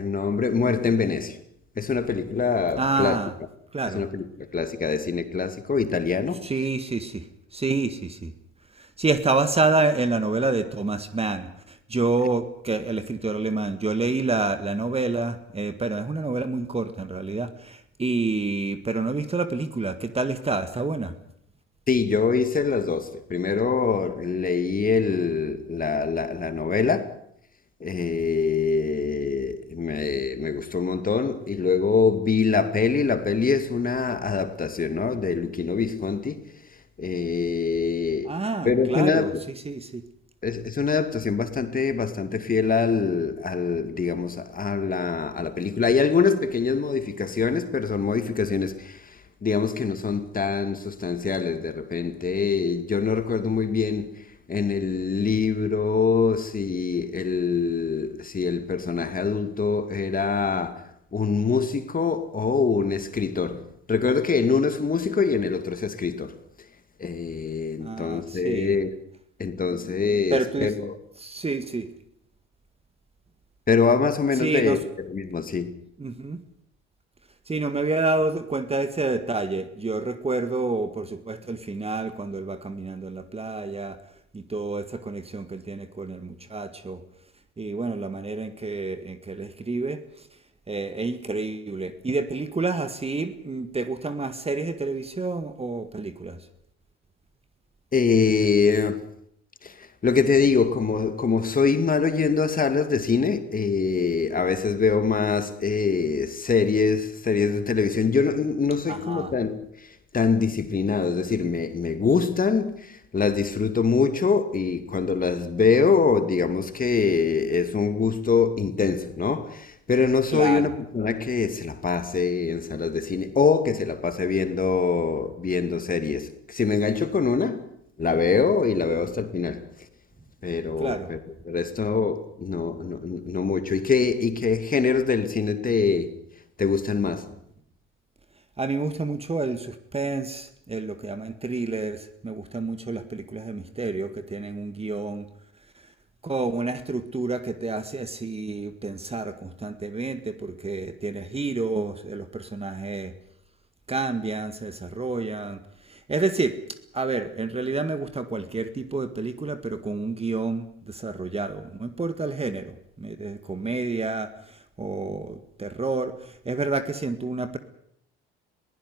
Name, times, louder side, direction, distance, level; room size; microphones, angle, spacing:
voice 1, 0.0-1.4 1.8-3.2 3.9-6.4 21.9-27.1 27.8-36.4 37.0-38.3 38.6-39.3 40.4-60.8 61.1-66.3 67.0-68.9 69.4-70.9 73.7-75.8 97.9-99.0 99.6-127.6 128.0-129.6 130.4-131.2 131.4-136.1 136.6-137.3, left 5 dB, 25° left, 2.4 m, -24 dB
voice 2, 2.8-3.3 3.7-4.0 6.4-7.2 7.5-8.3 8.8-21.1 38.2-39.3 39.7-40.0 67.8-68.8 70.3-70.7 71.2-71.9 74.4-74.8 76.0-76.4 77.5-84.0 84.3-87.0 87.6-90.0 90.7-96.4 108.9-109.3 120.3-120.7 128.9-129.0 130.8-131.1 138.6-145.3 146.2-153.1 153.9-156.6 156.9-167.6, right 3 dB, 20° right, 1.9 m, -28 dB
21.5 x 16.5 x 9.6 m
hypercardioid pair, 70°, 33 cm